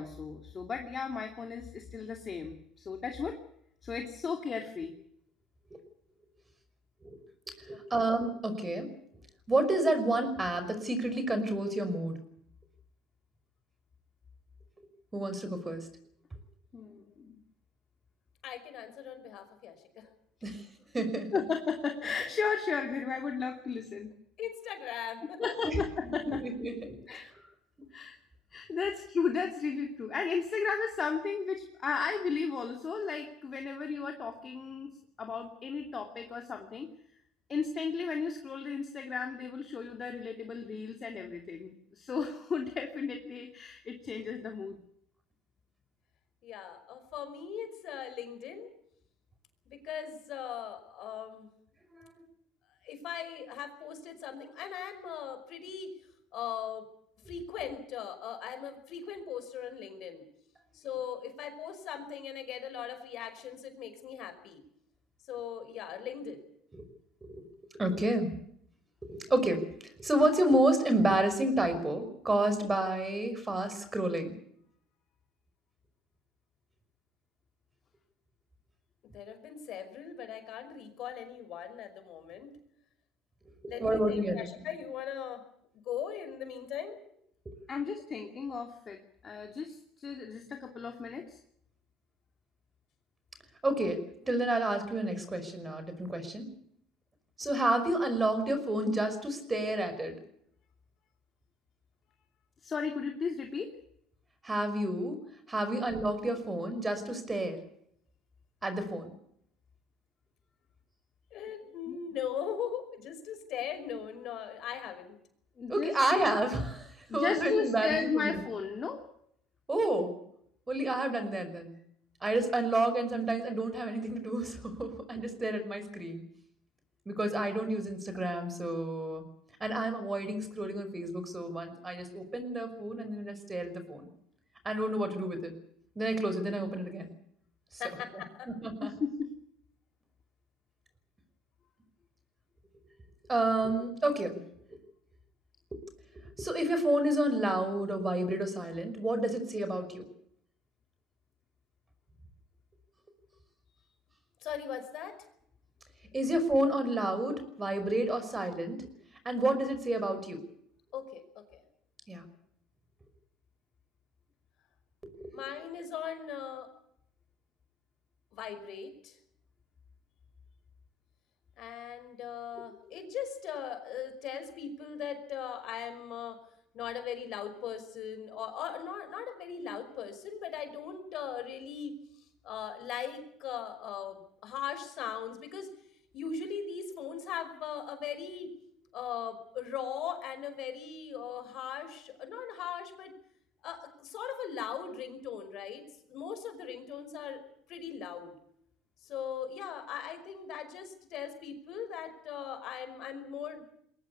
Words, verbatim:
So so but yeah, my phone is, is still the same. So touch wood. So it's so carefree. Um, okay. What is that one app that secretly controls your mood? Who wants to go first? I can answer on behalf of Yashika. Sure, sure, Guru. I would love to listen. Instagram. That's true. That's really true. And Instagram is something which I I believe also, like whenever you are talking about any topic or something, instantly when you scroll the Instagram, they will show you the relatable reels and everything. So definitely it changes the mood. Yeah, uh, for me it's uh, LinkedIn because uh, um, if I have posted something, and I'm uh, pretty uh, frequent, uh, uh, I'm a frequent poster on LinkedIn. So if I post something and I get a lot of reactions, it makes me happy. So yeah, LinkedIn. Okay. Okay. So, what's your most embarrassing typo caused by fast scrolling? There have been several, but I can't recall any one at the moment. Let What me about you, think. Yashika? Ashika, you wanna go in the meantime? I'm just thinking of it. Uh, just just a couple of minutes. Okay, till then I'll ask you the next question now, a different question. So, have you unlocked your phone just to stare at it? Sorry, could you please repeat? Have you have you unlocked your phone just to stare at the phone? Uh, no, just to stare. No, no, I haven't. Okay, Just I have. Oh, just it's to stare at embarrassing for my me. phone, no? Oh, only I have done that then. I just unlock and sometimes I don't have anything to do, so I just stare at my screen because I don't use Instagram. So, and I'm avoiding scrolling on Facebook. So once I just open the phone and then I just stare at the phone. I don't know what to do with it. Then I close it. Then I open it again. So, um, okay. So if your phone is on loud or vibrate or silent, what does it say about you? Sorry, what's that? Is your phone on loud, vibrate, or silent? And what does it say about you? Okay, okay. Yeah. Mine is on uh, vibrate, and uh, it just uh, uh, tells people that uh, I am uh, not a very loud person, or, or not not a very loud person, but I don't uh, really uh, like uh, uh, harsh sounds, because usually these phones have uh, a very uh, raw and a very uh, harsh, not harsh, but uh, sort of a loud ringtone, right? Most of the ringtones are pretty loud. So yeah, I, I think that just tells people that uh, I'm I'm more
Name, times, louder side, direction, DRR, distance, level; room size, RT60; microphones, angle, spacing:
voice 1, 0.0-3.4 3.8-5.0 16.7-17.4 21.3-24.1 25.4-26.4 27.1-27.3 27.9-28.2 28.5-36.9 37.5-44.8 87.7-91.4 102.6-103.8 111.9-112.0 115.6-116.3 117.1-119.0 138.8-139.3, left 5 dB, 30° left, 3 dB, 2.6 m, -35 dB
voice 2, 7.5-8.9 9.5-12.2 15.1-15.9 20.4-20.6 20.9-21.3 25.6-25.8 26.2-27.0 66.7-66.8 67.2-67.5 67.7-68.3 69.1-69.6 70.0-74.4 83.6-84.4 87.5-87.6 93.6-96.5 97.4-100.1 104.4-105.2 105.5-107.6 108.6-109.1 115.7-118.4 119.7-120.2 120.7-121.8 122.2-126.2 127.1-129.2 129.6-134.0 134.6-135.6 136.0-137.1 137.7-137.8 138.5-138.9 143.3-144.4 146.4-150.0 156.1-158.9 159.3-160.4 162.1-162.2 165.0-165.4 172.6-172.7, right 1 dB, 15° right, 10 dB, 5.5 m, -30 dB
voice 3, 18.4-20.1 24.4-25.4 46.4-48.7 49.7-51.5 52.8-55.9 56.3-56.8 57.3-60.2 60.7-64.6 65.3-66.4 79.1-82.5 83.7-85.4 85.9-87.0 111.3-115.2 137.8-138.5 154.4-155.2 160.9-161.2 161.5-161.6 165.3-166.7 168.3-169.2 171.6-176.4 176.7-181.9 182.4-185.7 186.1-188.5 188.9-193.1 193.6-195.8 196.1-197.4 197.7-198.4 199.0-203.6, left 8 dB, 60° left, 9 dB, 5.4 m, -39 dB
22.0 x 18.5 x 8.4 m, 0.70 s
cardioid pair, 120°, 0 cm